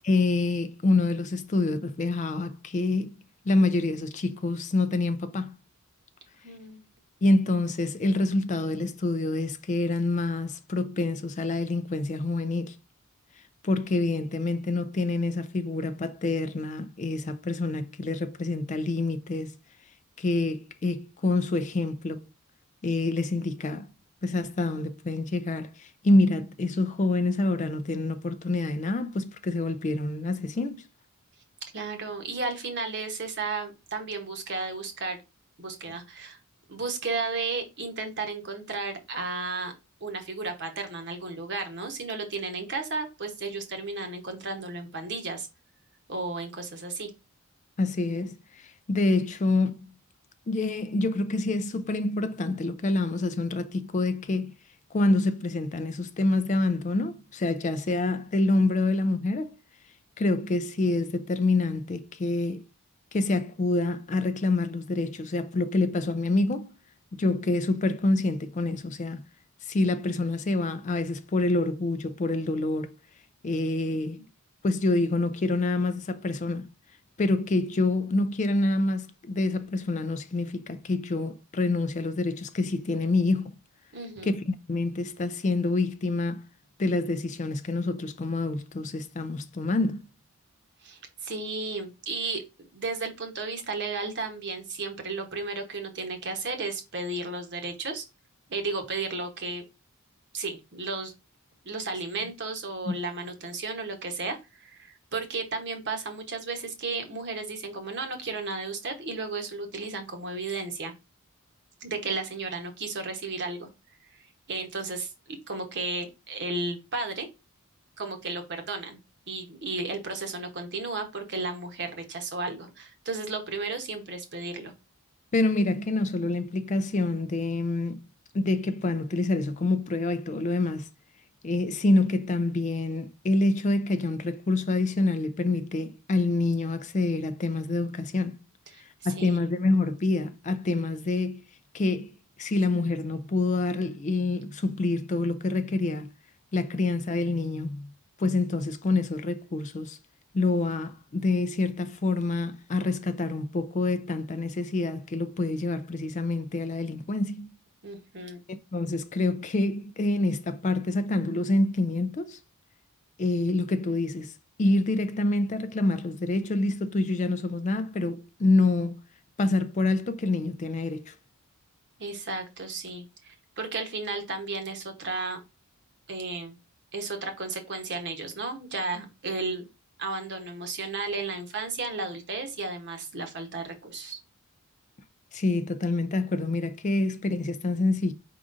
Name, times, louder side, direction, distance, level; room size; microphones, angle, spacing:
voice 1, 0.0-3.1 3.5-5.6 7.2-12.8 13.6-19.5 20.2-22.2 22.8-23.9 24.2-30.8 47.8-49.9 50.5-54.5 54.9-59.5 60.2-62.6 63.1-66.7 67.1-69.2 69.6-72.9 73.4-74.2 74.6-76.7 77.2-83.5 84.2-86.4 86.8-90.0 102.9-103.0 125.3-128.0 128.3-130.9 131.4-138.4 138.8-141.4 141.7-142.1 142.4-146.1 146.5-147.9 148.2-150.0 150.3-157.5 158.7-162.4 163.2-164.3 164.6-169.0 169.4-171.1 185.3-188.1, left 2 dB, 35° left, 0.4 m, -27 dB
voice 2, 6.4-6.8 31.7-35.2 35.6-36.4 36.7-39.7 40.0-45.5 46.1-47.1 83.9-84.3 90.8-92.4 92.7-98.0 98.5-99.6 100.3-101.1 101.6-110.9 111.8-113.7 114.5-117.3 118.0-119.0 119.3-124.7 138.7-138.8 139.2-139.4 157.8-158.4 172.0-175.4 176.1-176.6 176.9-179.6 180.0-184.2, right 3 dB, 50° right, 1.0 m, -33 dB
4.9 x 3.8 x 2.5 m
head